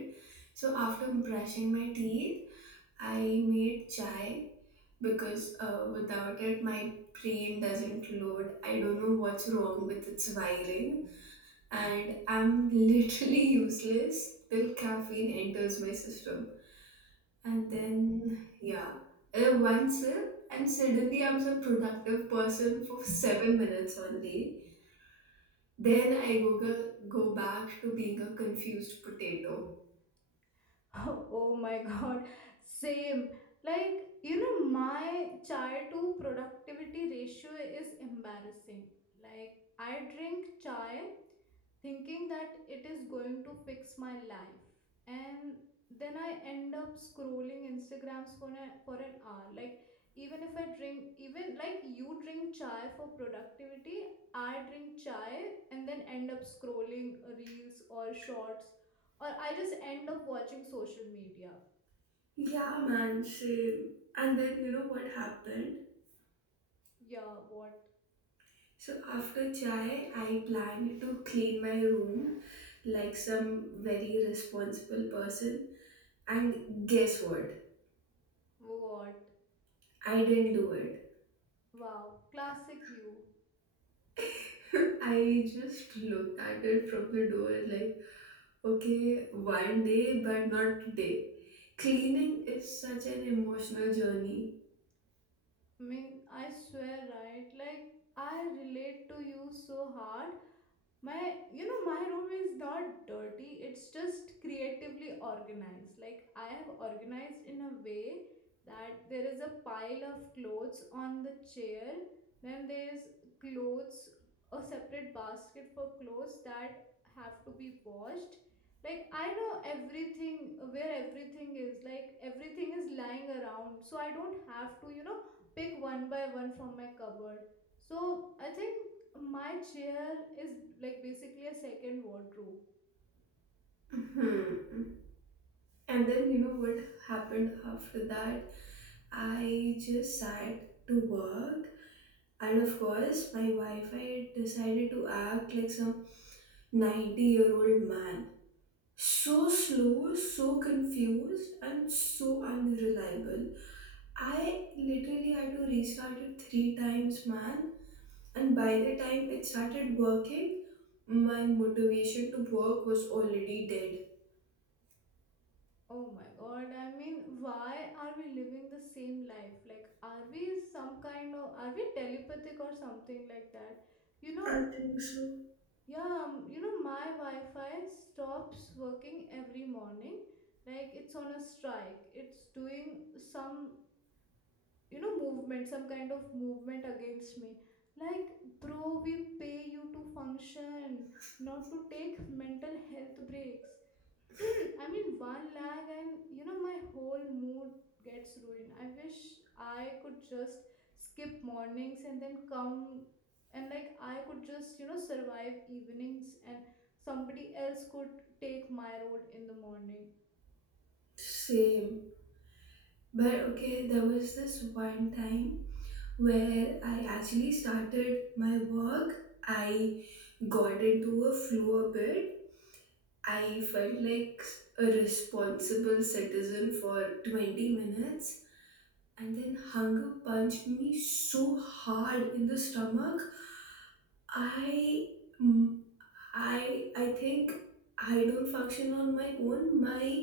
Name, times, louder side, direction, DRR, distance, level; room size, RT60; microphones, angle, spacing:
voice 1, 0.0-4.4 5.0-17.0 17.4-19.0 19.3-24.5 25.8-29.6 62.4-63.9 64.1-65.8 68.8-75.9 76.3-77.5 80.0-80.9 82.8-82.9 84.2-94.5 133.9-134.9 135.9-140.6 140.9-142.0 142.4-146.4 146.7-148.2 149.0-157.7 158.3-160.5 161.1-164.0 174.4-175.4 191.2-191.3 194.3-194.4 211.2-212.0 213.1-219.1 219.4-222.3 222.6-222.8 223.2-228.8 229.2-233.9 234.3-235.0 235.4-235.9 236.1-237.6 238.0-240.2, right 2 dB, 65° right, -3 dB, 1.0 m, -32 dB
voice 2, 18.2-18.9 23.0-23.3 24.4-24.5 29.6-29.7 30.9-33.9 34.2-38.9 39.1-39.5 39.8-41.1 41.8-44.6 45.1-45.6 45.9-49.7 50.1-54.1 54.3-58.6 59.2-61.6 67.0-67.7 78.6-79.2 81.7-83.2 95.8-97.8 98.2-100.3 101.0-108.2 108.6-112.0 112.4-113.0 113.4-114.1 114.5-116.7 117.0-118.2 118.8-127.4 127.9-128.8 129.1-132.6 154.8-154.9 165.9-173.7 174.2-174.6 175.9-180.2 180.6-183.7 184.9-187.5 188.0-188.2 188.6-191.1 191.4-193.6 194.4-197.7 198.0-200.5 201.2-203.0 203.5-206.6 207.1-208.1 208.4-210.0 236.9-237.2, equal, 5° left, -2 dB, 0.8 m, -42 dB
3.1 x 2.1 x 2.3 m, 0.67 s
cardioid pair, 80°, 42 cm